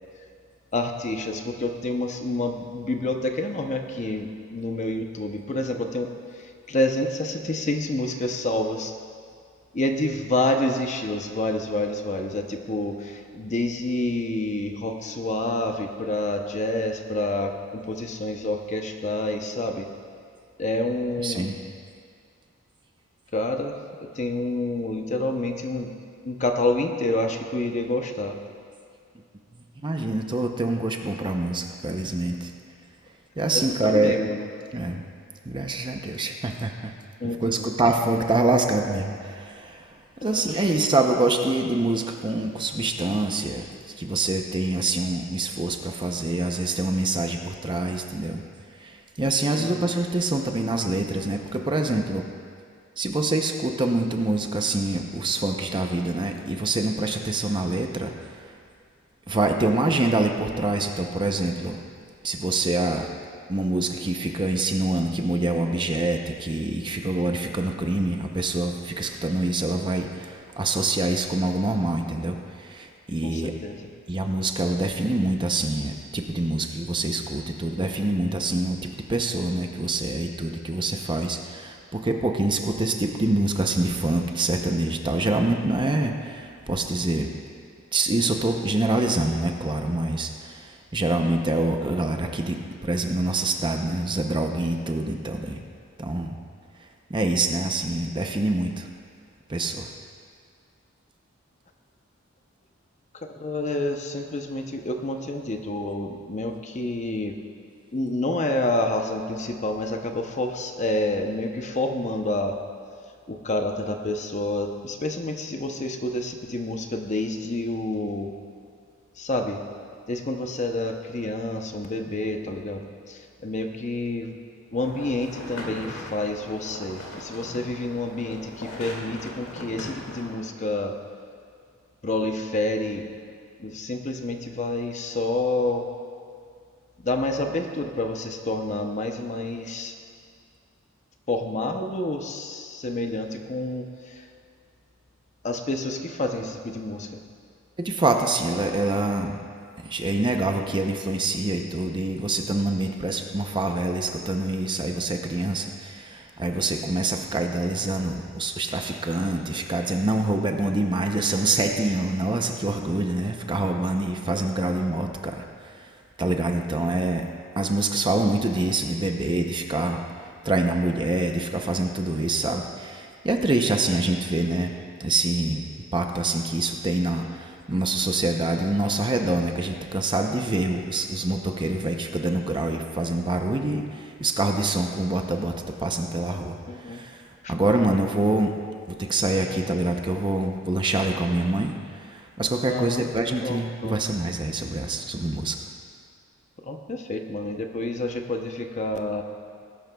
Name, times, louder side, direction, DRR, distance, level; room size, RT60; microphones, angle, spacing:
voice 1, 0.7-8.9 9.7-19.9 20.6-21.5 23.3-25.9 26.2-28.4 33.5-34.4 37.2-37.7 40.3-40.7 49.5-49.8 73.2-73.9 103.4-107.3 107.9-112.6 113.3-118.3 119.2-119.6 120.1-124.4 124.7-130.9 132.0-133.1 133.6-135.9 137.0-139.9 141.3-144.3 145.4-147.2 186.7-187.0 187.4-187.5 189.4-189.6 192.7-193.1 193.4-194.0 196.6-199.2, left 2 dB, 35° left, 5 dB, 0.7 m, -28 dB
voice 2, 21.2-21.6 29.5-32.5 33.4-34.2 34.7-35.0 35.4-36.9 37.4-39.9 40.2-43.7 44.0-48.4 48.8-52.2 53.0-58.4 59.3-61.8 62.2-63.1 63.5-73.5 74.1-87.3 87.9-95.6 96.0-96.3 97.1-98.9 99.5-99.9 147.8-149.4 149.8-165.9 166.2-167.3 167.6-170.0 170.4-174.7 175.0-175.6 175.9-185.5 185.8-187.2 187.5-188.5 188.9-195.6, right 2 dB, 25° right, 4 dB, 0.6 m, -25 dB
sound 1, 124.8-130.3, left 1 dB, 75° left, 2.2 m, -39 dB
19.0 x 11.0 x 2.3 m, 2.2 s
head